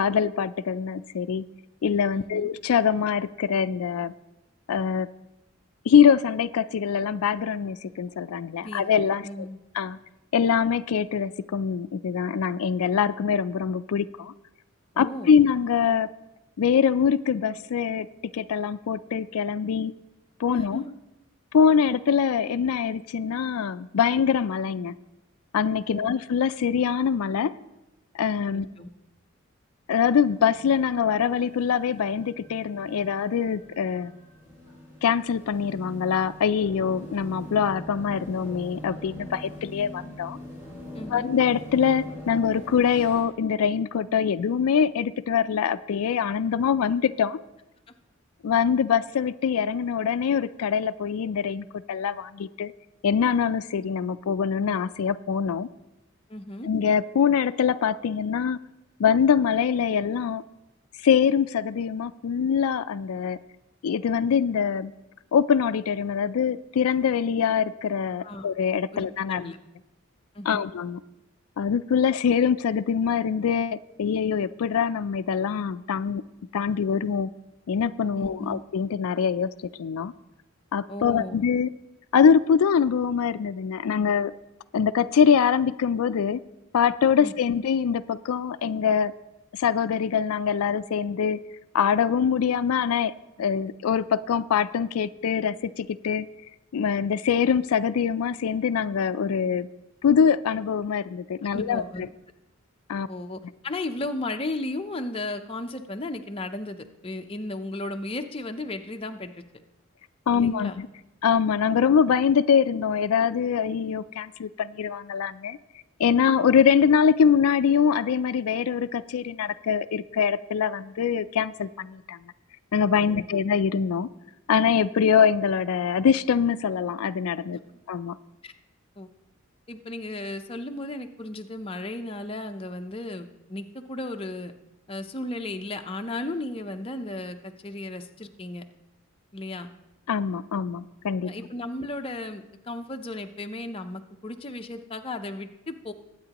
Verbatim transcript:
காதல் பாட்டுகள்னாலும் சரி, இல்ல வந்து உற்சாகமா இருக்கிற இந்த அ ஹீரோ சண்டை காட்சிகள்லலாம் பேக்கிரவுண்ட் மியூசிக்ன்னு சொல்றாங்கல்ல, கேக்கு. அதெல்லாம் சரி. ம். ஆ எல்லாமே கேட்டு ரசிக்கும் இதுதான் நாங்க எங்க எல்லாருக்குமே ரொம்ப ரொம்ப பிடிக்கும். அப்படி ஓ! நாங்க வேற ஊருக்கு பஸ்ஸு டிக்கெட் எல்லாம் போட்டு கிளம்பி போனோம். ம்ஹ்ம். போன இடத்துல என்ன ஆயிடுச்சுன்னா, பயங்கர மழைங்க. அன்னைக்கு ஓ! நாள் ஃபுல்லா சரியான மழை. அம் அச்சச்சோ! அதாவது பஸ்ல நாங்க வர வழி ஃபுல்லாவே பயந்துகிட்டே இருந்தோம். ஏதாவது அ கேன்சல் பண்ணிருவாங்களா? ஐய்யய்யோ! நம்ம அவ்ளோ ஆர்வமா இருந்தோமே! அப்படின்னு பயத்திலேயே வந்தோம். ம்ஹ்ம். அந்த இடத்துல நாங்க ஒரு குடையோ, இந்த ரெயின் கோட்டோ எதுவுமே எடுத்துட்டு வரல. அப்படியே ஆனந்தமா வந்துட்டோம். வந்து பஸ்ஸ விட்டு இறங்குன உடனே ஒரு கடையில போய் இந்த ரெயின் கோட் எல்லாம் வாங்கிட்டு, என்ன ஆனாலும் சரி நம்ம போகணும்னு ஆசையா போனோம். ம்ஹ்ம். அங்க போன இடத்துல பார்த்தீங்கன்னா, வந்த மழையில எல்லாம் சேரும் சகதியுமா ஃபுல்லா அந்த இது வந்து இந்த ஓப்பன் ஆடிட்டோரியம் அதாவது திறந்த வெளியா இருக்கிற ஆ. ஒரு இடத்துல புரியுது, தான் புரியுது. நடந்தது. ம்ஹ்ம். ஆமாங்க. அது ஃபுல்லா சேரும் சகதியுமா இருந்து, ஐயய்யோ! எப்பிட்றா நம்ம இதெல்லாம் தாங் தாண்டி வருவோம்? என்ன பண்ணுவோம்? ம்ஹ்ம். அப்டின்ட்டு நெறைய யோசிச்சுட்டு இருந்தோம். அப்ப ஓ! வந்து அது ஒரு புது அனுபவமா இருந்ததுங்க. நாங்க அந்த கச்சேரி ஆரம்பிக்கும்போது, பாட்டோட ம்ஹ்ம். சேர்ந்து இந்த பக்கம் எங்க சகோதரிகள் நாங்க எல்லாரும் சேர்ந்து ஆடவும் முடியாம, ஆனா அ ஒரு பக்கம் பாட்டும் கேட்டு ரசிச்சுக்கிட்டு, ம இந்த சேரும் சகதியுமா சேர்ந்து நாங்க ஒரு புது அனுபவமா இருந்தது. நல்ல அனுபவமா ஒரு இருந்தது. ஓ! ஆமாங்க. ஆனா இவ்ளோ மழையிலயும் அந்த கான்செர்ட் வந்து அன்னைக்கு நடந்தது. இ இந்த உங்களோட முயற்சி வந்து வெற்றி தான் பெற்றுச்சு. இல்லைங்களா? ஆமாங்க. ஆமா. நாங்க ரொம்ப பயந்துட்டே இருந்தோம். ஏதாவது ஐய்யய்யோ! கேன்சல் பண்ணிருவாங்களான்னு. ஏன்னா, ஒரு ரெண்டு நாளைக்கு முன்னாடியும் அதே மாரி வேற ஒரு கச்சேரி நடக்க இருக்க இடத்துல வந்து கேன்சல் பண்ணிட்டாங்க. நாங்க ஓ! பயந்துட்டே தான் இருந்தோம். ஆனா எப்படியோ எங்களோட அதிர்ஷ்டம்னு சொல்லலாம். அது நடந்தது. ஆமா. ஓ! இப்ப நீங்க சொல்லும்போது எனக்கு புரிஞ்சது. மழையினால அங்க வந்து நிக்க கூட ஒரு அ சூழ்நிலை இல்ல. ஆனாலும் நீங்க வந்து அந்த கச்சேரிய ரசிச்சிருக்கீங்க. இல்லையா? ஆமா, ஆமா. கண்டிப்பா. இப்ப நம்மளோட கம்ஃபர்ட் ஜோன் எப்பயுமே நமக்கு புடிச்ச விஷயத்துக்காக அத விட்டு போ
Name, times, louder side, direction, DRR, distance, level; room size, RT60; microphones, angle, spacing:
voice 1, 0.0-1.4 1.8-4.1 4.7-5.1 5.9-9.3 9.7-10.0 10.3-14.3 15.0-16.1 16.6-18.1 18.3-19.9 20.4-20.8 21.5-25.0 25.5-27.5 28.1-28.7 29.9-34.1 35.0-40.4 41.1-47.4 48.4-52.7 53.0-55.7 56.6-58.6 59.0-60.4 61.0-63.4 63.8-64.9 65.3-69.5 70.5-71.0 71.6-76.2 76.5-77.3 77.7-79.5 79.8-80.1 80.7-81.7 82.1-84.3 84.7-86.4 86.7-89.1 89.5-91.4 91.7-93.1 93.4-96.3 96.7-99.7 100.0-102.1 102.9-103.1 110.3-110.9 111.2-115.6 116.0-122.2 122.7-124.1 124.5-127.6 127.9-128.2 140.1-141.3, left 7 dB, 90° left, 13 dB, 0.4 m, -23 dB
voice 2, 2.1-2.5 8.6-8.8 9.2-9.6 14.9-15.3 20.5-20.9 25.9-26.1 28.5-28.9 40.9-41.3 56.3-56.7 68.2-68.5 68.9-69.6 70.3-70.6 78.2-78.6 80.9-81.4 87.2-87.6 101.5-102.1 103.1-109.3 110.3-110.8 123.0-123.3 127.5-127.6 128.4-128.5 129.0-129.1 129.7-134.5 134.9-138.6 139.3-139.7 141.2-145.9, left 2 dB, 25° left, 5 dB, 0.6 m, -35 dB
sound 1, 30.1-43.2, left 1 dB, 15° right, 4.2 m, -43 dB
20.5 x 8.9 x 2.9 m, 0.95 s
head